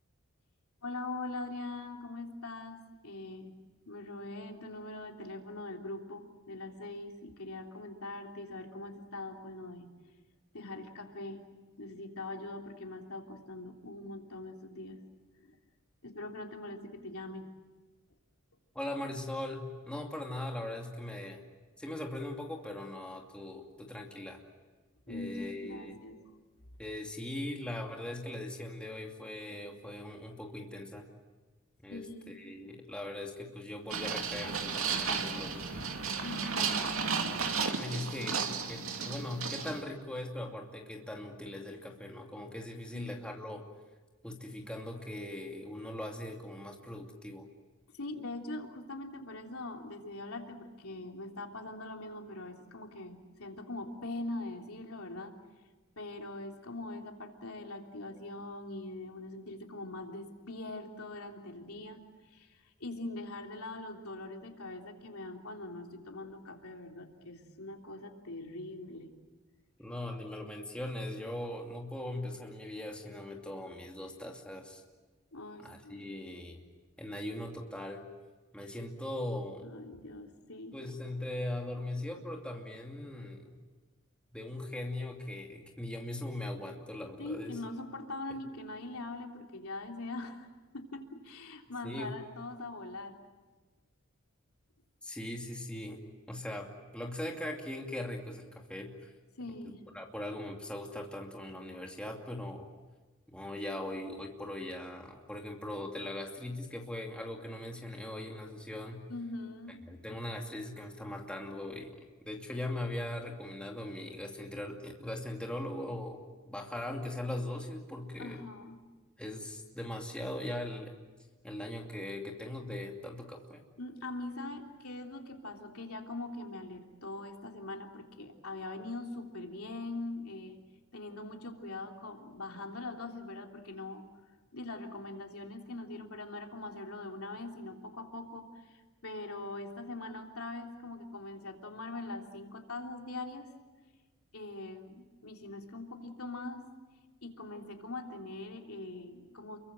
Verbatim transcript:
Hola, hola Adrián, ¿cómo estás? Eh, me robé tu número de teléfono del grupo de las seis y quería comentarte y saber cómo has estado con lo de dejar el café. Necesitaba ayuda porque me ha estado costando un montón estos días. Espero que no te moleste que te llame. Hola Marisol, no para nada, la verdad es que me, sí me sorprende un poco, pero no, tú, tú tranquila. Muchas Eh, gracias. eh, sí, la verdad es que la edición de hoy fue, fue un, un poco intensa. Sí, Este, la verdad es que pues yo volví a recaer de nuevo en el mundo. Ay, es que, que, bueno, qué tan rico es, pero aparte qué tan útil es el café, ¿no? Como que es difícil dejarlo justificando que uno lo hace como más productivo. sí, de hecho, justamente por eso decidí hablarte porque me estaba pasando lo mismo, pero a veces como que siento como pena de decirlo, ¿verdad? Pero es como esa parte de la activación y de uno sentirse como más despierto durante el día y sin dejar de lado los dolores de cabeza que me dan cuando no estoy tomando café, ¿verdad? Que es una cosa terrible. No, ni me lo menciones. Yo no puedo empezar mi día si no me tomo mis dos tazas Ay, así en ayuno total. Me siento ay, Dios, sí. pues entre adormecido, pero también de un genio que, que ni yo mismo me aguanto, la verdad Sí, que no es. soporta ahora ni que nadie le hable porque ya desea mandar a Sí, todos a volar. sí, sí, sí. O sea, lo que sea de cada quien, qué rico es el café. Eh, Pues Sí, por, por algo me empezó a gustar tanto en la universidad, pero no, ya hoy, hoy por hoy ya, por ejemplo, de la gastritis, que fue algo que no mencioné hoy en la sesión, ujú, tengo una gastritis que me está matando y de hecho ya me había recomendado mi gastroenter- gastroenterólogo bajar aunque sea las dosis porque ajá. es demasiado ya el, el daño que, que tengo de tanto café. Mm, A mí, ¿sabe qué es lo que pasó? Que ya como que me alertó esta semana porque había venido súper bien, eh, teniendo mucho cuidado con bajando las dosis, ¿verdad? Porque no, y las recomendaciones que nos dieron, ¿verdad? No era como hacerlo de una vez, sino poco a poco. Pero esta semana otra vez como que comencé a tomarme las cinco tazas diarias, eh, y si no es que un poquito más, y comencé como a tener eh, como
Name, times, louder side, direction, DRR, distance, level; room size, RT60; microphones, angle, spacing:
voice 1, 0.8-3.5 3.9-9.9 10.5-11.4 11.8-15.0 15.4-15.6 16.0-17.5 25.1-26.2 31.9-32.4 36.2-36.9 42.9-43.1 47.9-55.3 56.0-69.2 75.3-76.1 79.6-80.8 87.2-90.5 90.7-93.2 99.4-99.8 109.1-109.8 118.2-118.8 123.8-130.6 130.9-134.1 134.5-143.5 144.3-146.7 147.2-149.6, left 2 dB, 85° left, 2 dB, 3.4 m, -42 dB
voice 2, 18.7-21.4 21.8-24.4 25.1-26.0 26.8-31.1 31.8-35.8 36.6-38.4 38.7-43.7 44.2-47.5 69.8-74.8 75.6-76.6 77.0-78.1 78.5-79.7 80.7-83.6 84.3-87.6 91.8-92.1 95.0-96.0 96.3-99.1 99.9-102.7 103.3-109.0 109.9-112.0 112.3-116.2 116.5-118.4 119.2-120.9 121.4-123.6, left 1 dB, 5° left, 0 dB, 2.6 m, -40 dB
sound 1, 33.9-39.8, right 5 dB, 75° right, 2.5 m, -34 dB
29.0 x 23.5 x 7.7 m, 1.3 s
head